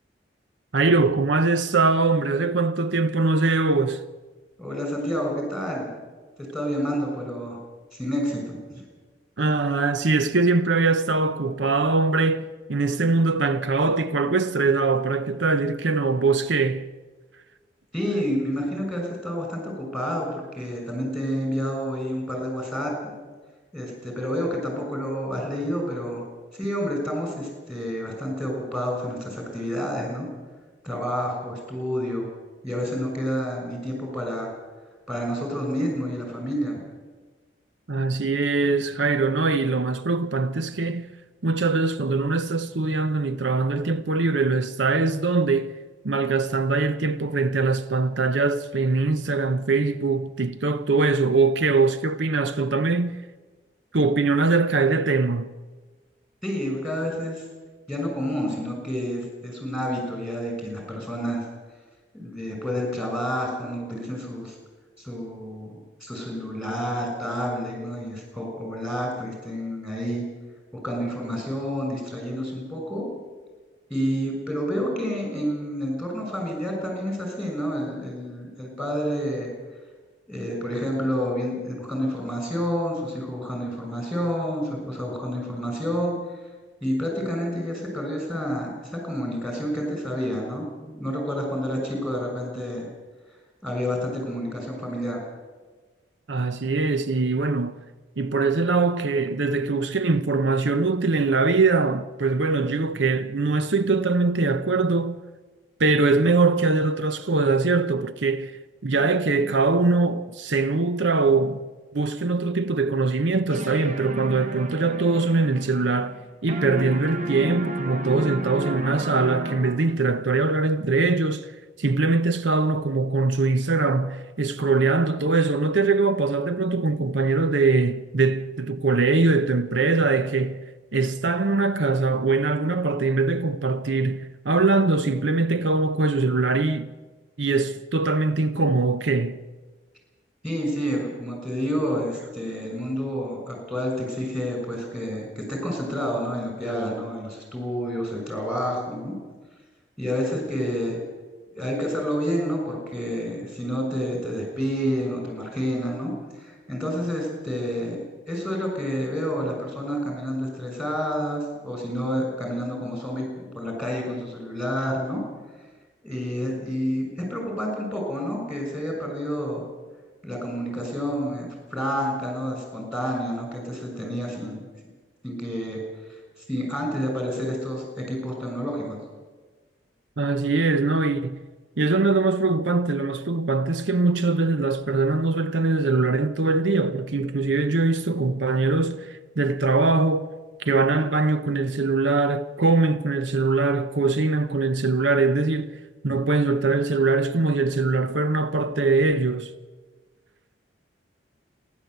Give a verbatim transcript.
Jairo, ¿cómo has estado, hombre? ¿Hace cuánto tiempo no sé de vos? Hola Santiago, ¿qué tal? Te he estado llamando, pero sin éxito. Ah, sí, es que siempre había estado ocupado, hombre, en este mundo tan caótico, algo estresado. ¿Para qué te voy a decir que no? ¿Vos qué? Sí, me imagino que has estado bastante ocupado porque también te he enviado ahí un par de WhatsApp, este, pero veo que tampoco lo has leído, pero sí, hombre, estamos este, bastante ocupados en nuestras actividades, ¿no? Trabajo, estudio, y a veces no queda ni tiempo para, para nosotros mismos y la familia. Así es, Jairo, ¿no? Y lo más preocupante es que muchas veces cuando uno no está estudiando ni trabajando el tiempo libre, lo está es donde malgastando ahí el tiempo frente a las pantallas en Instagram, Facebook, TikTok, todo eso. ¿O qué? ¿Vos qué opinas? Contame tu opinión acerca de ese tema. Sí, cada vez es ya no común, sino que es, es un hábito ya de que las personas después del trabajo, ¿no? Utilicen sus, su, su celular, tablet, ¿no? Y es- o, o laptop, y estén ahí buscando información, distrayéndose un poco. Y, pero veo que en el entorno familiar también es así, ¿no? El, el- el padre, eh, por ejemplo, bien- eh, buscando información, sus hijos buscando información, su esposa buscando información, y prácticamente ya se perdió esa, esa comunicación que antes había, ¿no? ¿No recuerdas cuando eras chico de repente había bastante comunicación familiar? Así es, y bueno, y por ese lado que desde que busquen información útil en la vida, pues bueno, yo digo que no estoy totalmente de acuerdo, pero es mejor que hacer otras cosas, ¿cierto? Porque ya de que cada uno se nutra o busquen otro tipo de conocimiento, está bien, pero cuando de pronto ya todos son en el celular y perdiendo el tiempo, como todos sentados en una sala, que en vez de interactuar y hablar entre ellos, simplemente es cada uno como con su Instagram scrolleando todo eso. ¿No te ha llegado a pasar de pronto con compañeros de, de, de tu colegio, de tu empresa, de que están en una casa o en alguna parte y en vez de compartir hablando, simplemente cada uno coge su celular y, y es totalmente incómodo? ¿Qué? Sí, sí, como te digo, este, el mundo actual te exige pues que, que estés concentrado, ¿no? En lo que hagas, ¿no? En los estudios, el trabajo, ¿no? Y a veces que hay que hacerlo bien, ¿no? Porque si no te, te despiden o te marginan, ¿no? Entonces, este, eso es lo que veo, las personas caminando estresadas o si no, caminando como zombies por la calle con su celular, ¿no? Y, y es preocupante un poco, ¿no? Que se haya perdido la comunicación eh, franca, ¿no? Espontánea, ¿no? Que antes se tenía sin, sin que, sin, antes de aparecer estos equipos tecnológicos. Así es, ¿no? Y, y eso no es lo más preocupante, lo más preocupante es que muchas veces las personas no sueltan el celular en todo el día, porque inclusive yo he visto compañeros del trabajo que van al baño con el celular, comen con el celular, cocinan con el celular, es decir, no pueden soltar el celular, es como si el celular fuera una parte de ellos.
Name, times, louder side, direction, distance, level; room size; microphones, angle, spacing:
voice 1, 0.7-4.0 9.4-16.9 37.9-41.1 41.4-45.7 46.0-53.2 53.9-55.5 96.3-97.8 98.2-105.2 105.8-111.6 111.9-121.5 121.8-130.6 130.9-136.9 137.4-139.4 180.2-181.4 181.8-190.3 190.6-199.5, right 3 dB, 80° right, 0.8 m, -22 dB
voice 2, 4.6-5.9 6.5-7.6 8.0-8.8 17.9-23.2 23.7-26.2 26.5-30.3 30.8-32.3 32.6-34.5 35.1-36.8 56.4-57.4 57.9-61.4 62.1-64.5 65.0-65.7 66.0-70.2 70.8-73.0 73.9-79.5 80.3-86.1 86.8-92.9 93.6-95.2 140.4-149.1 150.0-151.0 151.5-156.1 156.4-165.2 166.0-169.6 170.2-174.7 175.2-175.8 176.1-179.0, equal, 5° right, 6.6 m, -29 dB
sound 1, 113.5-116.2 116.5-120.1, right 1 dB, 40° right, 1.2 m, -32 dB
29.0 x 12.0 x 8.0 m
head